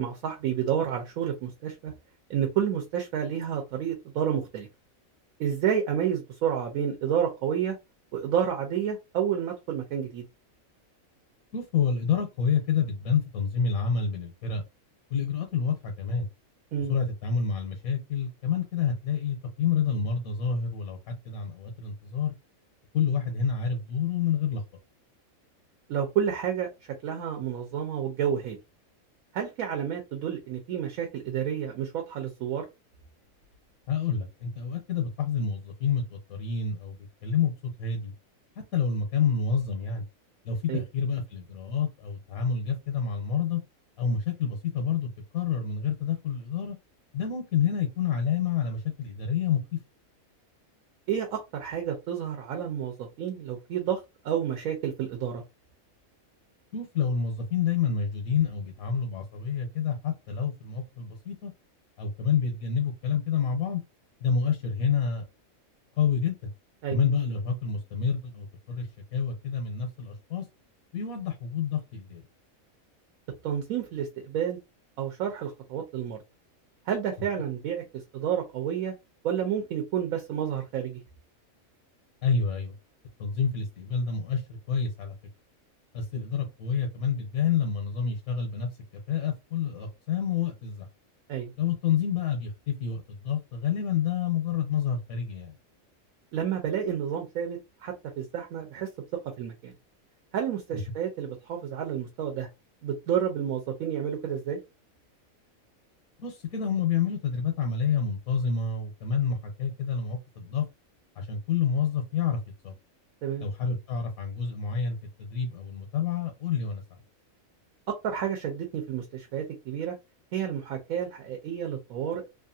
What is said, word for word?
مع صاحبي بيدور على شغل في مستشفى، إن كل مستشفى ليها طريقة إدارة مختلفة. إزاي أميز بسرعة بين إدارة قوية وإدارة عادية أول ما أدخل مكان جديد؟ شوف، هو الإدارة القوية كده بتبان في تنظيم العمل بين الفرق والإجراءات الواضحة كمان، مم. وسرعة التعامل مع المشاكل. كمان كده هتلاقي تقييم رضا المرضى ظاهر ولوحات كده عن أوقات الانتظار. كل واحد هنا عارف دوره من غير لخبطة. لو كل حاجة شكلها منظمة والجو هادي، هل في علامات تدل إن في مشاكل إدارية مش واضحة للزوار؟ هقول لك، أنت أوقات كده بتلاحظ الموظفين متوترين أو بيتكلموا بصوت هادي حتى لو المكان منظم يعني. لو في أيوة. تأخير بقى في الإجراءات أو تعامل جاف كده مع المرضى أو مشاكل بسيطة برضه بتتكرر من غير تدخل الإدارة، ده ممكن هنا يكون علامة على مشاكل إدارية مخيفة. إيه أكتر حاجة بتظهر على الموظفين لو في ضغط أو مشاكل في الإدارة؟ شوف، لو الموظفين دايما مشدودين أو بيتعاملوا بعصبية كده حتى لو في المواقف البسيطة، أو كمان بيتجنبوا الكلام كده مع بعض، ده مؤشر هنا قوي جدا. أيوة. كمان بقى الإرهاق المستمر أو تكرار الشكاوى كده من نفس الأشخاص بيوضح وجود ضغط إداري. التنظيم في الاستقبال أو شرح الخطوات للمرضى، هل ده فعلا بيعكس إدارة قوية ولا ممكن يكون بس مظهر خارجي؟ أيوه أيوه، التنظيم في الاستقبال ده مؤشر كويس على فكرة، بس الإدارة القوية كمان بتبان لما النظام يشتغل بنفس الكفاءة في كل الأقسام ووقت الزحمة. أيوة. لو التنظيم بقى بيختفي وقت الضغط غالبا ده مجرد مظهر خارجي يعني. لما بلاقي النظام ثابت حتى في الزحمة بحس بثقة في المكان. هل مم. المستشفيات اللي بتحافظ على المستوى ده بتدرب الموظفين يعملوا كده إزاي؟ بص كده، هما بيعملوا تدريبات عملية منتظمة وكمان محاكاة كده لمواقف الضغط عشان كل موظف يعرف يتصرف. تمام. لو حابب تعرف عن جزء معين في التدريب أو المتابعة قول لي وأنا أساعدك. أكتر حاجة شدتني في المستشفيات الكبيرة هي المحاكاة الحقيقية للطوارئ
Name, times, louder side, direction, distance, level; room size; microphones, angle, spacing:
voice 1, 0.0-1.9 2.3-4.7 5.4-7.8 8.1-10.2 16.7-16.9 25.9-28.6 29.3-32.6 40.7-40.8 51.1-54.0 54.2-55.4 66.8-67.0 73.4-74.6 75.0-76.2 76.9-77.8 78.1-78.9 79.2-81.0 91.3-91.5 96.3-98.9 99.4-99.7 100.3-102.5 102.8-104.6 113.2-113.5 117.9-120.0 120.3-122.2, right 9 dB, 80° right, 1.1 m, -30 dB
voice 2, 11.5-14.6 15.1-16.3 16.9-22.3 22.9-24.6 33.9-37.0 37.2-37.5 37.8-38.1 38.7-40.0 40.4-43.6 44.0-46.8 47.1-49.6 56.7-61.5 62.0-63.8 64.2-65.2 66.0-66.3 66.9-68.9 69.1-70.4 70.9-72.2 82.2-82.7 83.2-84.4 84.7-85.1 85.9-88.7 89.1-90.9 91.6-95.5 100.7-100.8 106.2-110.6 111.2-112.4 112.6-112.7 113.4-116.8, left 6 dB, 85° left, 1.2 m, -28 dB
2.9 x 2.4 x 2.6 m
omnidirectional pair, 1.5 m